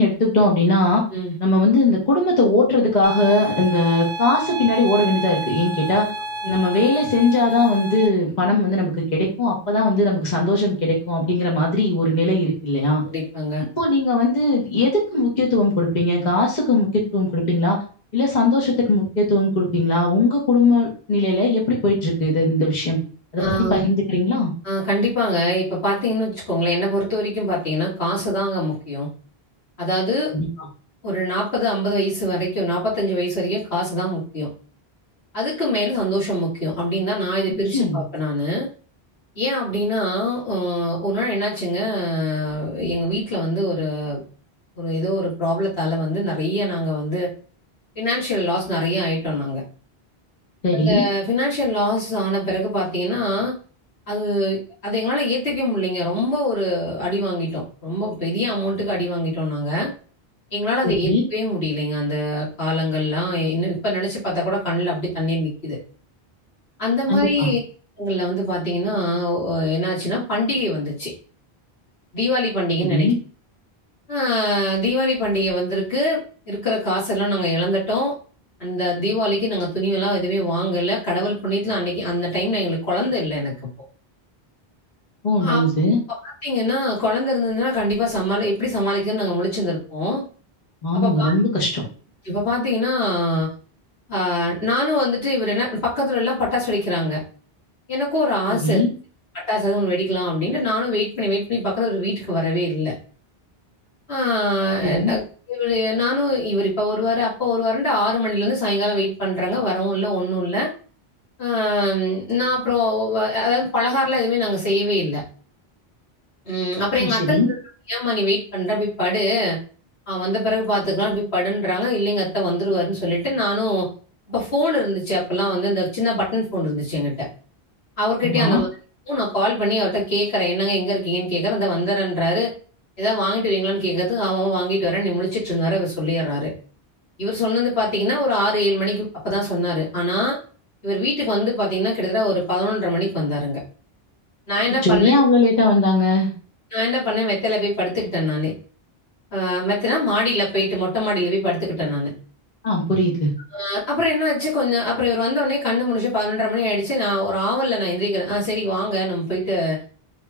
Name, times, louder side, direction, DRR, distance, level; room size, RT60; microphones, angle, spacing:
voice 1, 0.0-1.0 1.4-6.1 6.5-13.0 13.8-17.8 18.1-23.0 23.3-23.4 23.7-24.5 30.3-30.5 37.7-38.0 50.6-51.1 60.8-61.3 67.1-67.5 72.9-73.2 85.2-86.0 90.8-91.8 98.5-98.9 104.8-105.1 117.0-117.5 128.2-128.6 144.8-146.3 152.6-153.3, left 2 dB, 45° left, -2 dB, 1.1 m, -19 dB
sound 1, 3.0-8.1, right 1 dB, 50° right, 0.7 m, -30 dB
voice 2, 13.0-13.6 23.4-23.8 24.6-29.1 29.8-30.3 31.0-34.5 35.3-38.7 39.4-44.2 44.8-47.3 48.0-49.6 50.7-53.6 54.1-59.9 60.5-65.8 66.8-67.6 68.0-71.1 72.1-73.1 74.1-78.1 78.6-83.5 85.4-85.6 86.2-90.2 90.9-91.3 92.2-93.5 94.1-97.2 97.9-98.8 99.3-102.9 104.1-105.2 105.5-110.7 111.4-115.2 116.5-117.6 117.9-119.6 120.1-123.9 124.3-127.3 128.0-128.7 129.1-132.5 133.0-136.5 137.2-140.4 140.8-143.6 144.5-145.2 146.7-148.5 149.3-152.1 153.5-159.8, left 1 dB, 90° left, -7 dB, 2.1 m, -23 dB
4.1 x 2.9 x 2.3 m, 0.40 s
omnidirectional pair, 1.0 m